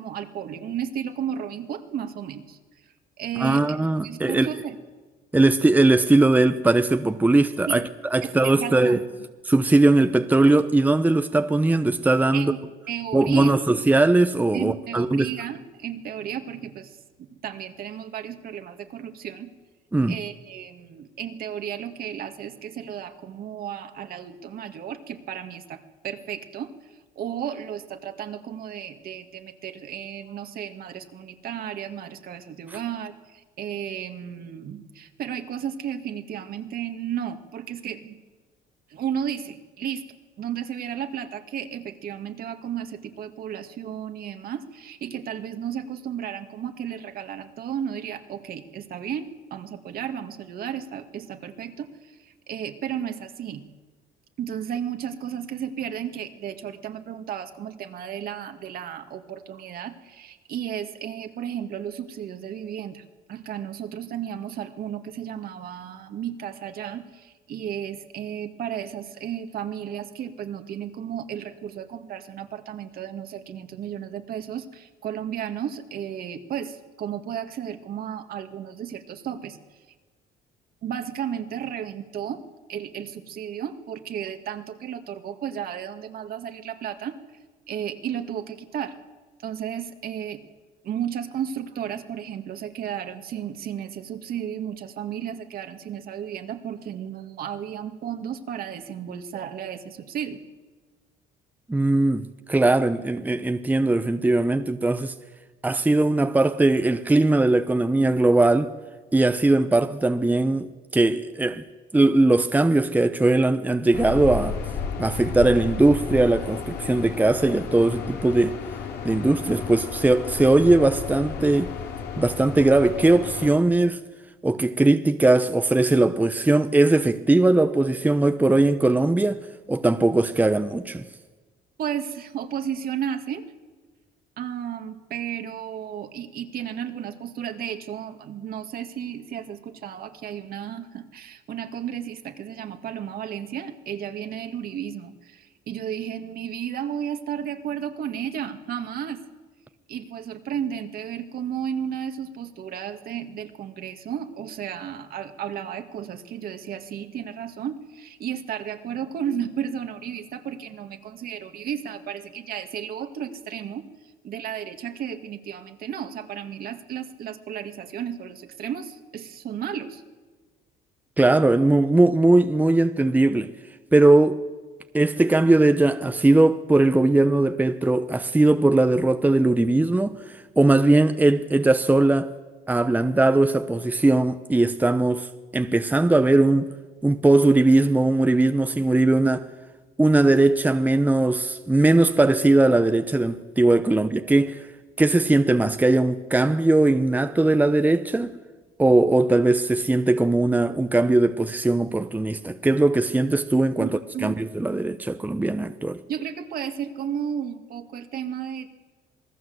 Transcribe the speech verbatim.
como al pobre, un estilo como Robin Hood, más o menos. Eh, el Ah, discurso es el, el- el, esti- el estilo de él parece populista. Ha, sí, ha es quitado exactamente. este subsidio en el petróleo. ¿Y dónde lo está poniendo? ¿Está dando En bo- teoría, bonos sociales o, en o a dónde está? teoría, en teoría, porque pues también tenemos varios problemas de corrupción, Mm, eh, en teoría lo que él hace es que se lo da como a- al adulto mayor, que para mí está perfecto, o lo está tratando como de, de- de meter, eh, no sé, en madres comunitarias, madres cabezas de hogar, em, pero hay cosas que definitivamente no, porque es que uno dice, listo, donde se viera la plata que efectivamente va como a ese tipo de población y demás, y que tal vez no se acostumbraran como a que les regalaran todo, uno diría, ok, está bien, vamos a apoyar, vamos a ayudar, está, está perfecto, eh, pero no es así. Entonces hay muchas cosas que se pierden, que de hecho ahorita me preguntabas como el tema de la, de la oportunidad, y es, eh, por ejemplo, los subsidios de vivienda. Acá nosotros teníamos uno que se llamaba Mi Casa Ya, y es eh, para esas eh, familias que pues no tienen como el recurso de comprarse un apartamento de, no sé, quinientos millones de pesos colombianos, eh, pues cómo puede acceder como a, a algunos de ciertos topes. Básicamente reventó el, el subsidio porque de tanto que lo otorgó, pues ya de dónde más va a salir la plata, eh, y lo tuvo que quitar. Entonces, eh, muchas constructoras, por ejemplo, se quedaron sin, sin ese subsidio y muchas familias se quedaron sin esa vivienda porque no habían fondos para desembolsarle a ese subsidio. mm, claro, en- en- en- entiendo definitivamente. Entonces, ha sido una parte el clima de la economía global y ha sido en parte también que eh, l- los cambios que ha hecho él han, han llegado a, a afectar a la industria, a la construcción de casa y a todo ese tipo de, de industrias. Pues se, se oye bastante, bastante grave. ¿Qué opciones o qué críticas ofrece la oposición? ¿Es efectiva la oposición hoy por hoy en Colombia o tampoco es que hagan mucho? Pues oposición hacen, Am, pero, y, y tienen algunas posturas. De hecho, no sé si, si has escuchado, aquí hay una, una congresista que se llama Paloma Valencia, ella viene del uribismo. Y yo dije, en mi vida voy a estar de acuerdo con ella, jamás. Y fue sorprendente ver cómo en una de sus posturas de- del Congreso, o sea, ha- hablaba de cosas que yo decía, sí, tiene razón, y estar de acuerdo con una persona uribista porque no me considero uribista, me parece que ya es el otro extremo de la derecha que definitivamente no. O sea, para mí las, las, las polarizaciones o los extremos son malos. Claro, es mu- mu- muy, muy, entendible, pero este cambio de ella ha sido por el gobierno de Petro, ha sido por la derrota del uribismo, o más bien e- ella sola ha ablandado esa posición y estamos empezando a ver un, un post-uribismo, un uribismo sin Uribe, una, una derecha menos, menos parecida a la derecha de Antigua de Colombia. ¿Qué, qué se siente más? ¿Que haya un cambio innato de la derecha? O, o tal vez se siente como una, un cambio de posición oportunista. ¿Qué es lo que sientes tú en cuanto a los cambios de la derecha colombiana actual? Yo creo que puede ser como un poco el tema de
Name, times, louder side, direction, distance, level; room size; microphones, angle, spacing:
voice 1, 0.0-2.6 3.2-4.8 7.7-7.9 8.2-9.0 12.3-12.6 12.9-13.7 14.5-19.5 20.1-38.2 38.9-40.0 40.4-53.6 54.4-63.0 63.3-79.6 80.8-82.4 82.7-87.2 87.7-89.0 89.4-90.4 90.8-100.4 131.8-133.4 134.4-149.2 149.9-163.8 164.2-170.0 203.8-204.5 206.1-208.7, right 9 dB, 60° right, 2.1 m, -33 dB
voice 2, 3.4-4.5 5.3-7.8 8.1-9.0 9.5-12.5 13.1-15.3 19.9-20.2 101.7-105.1 105.6-108.7 109.1-110.7 110.9-111.6 111.9-114.6 115.0-118.6 119.0-121.7 122.2-124.0 124.4-131.0 171.2-173.5 173.9-174.4 174.9-180.2 180.6-182.3 182.7-186.7 187.0-189.5 190.0-194.6 195.0-198.3 198.8-203.9 204.2-206.0, right 2 dB, 10° right, 0.9 m, -19 dB
sound 1, 113.9-123.5, left 6 dB, 75° left, 3.3 m, -33 dB
27.5 x 19.0 x 7.9 m
cardioid pair, 110°, 17 cm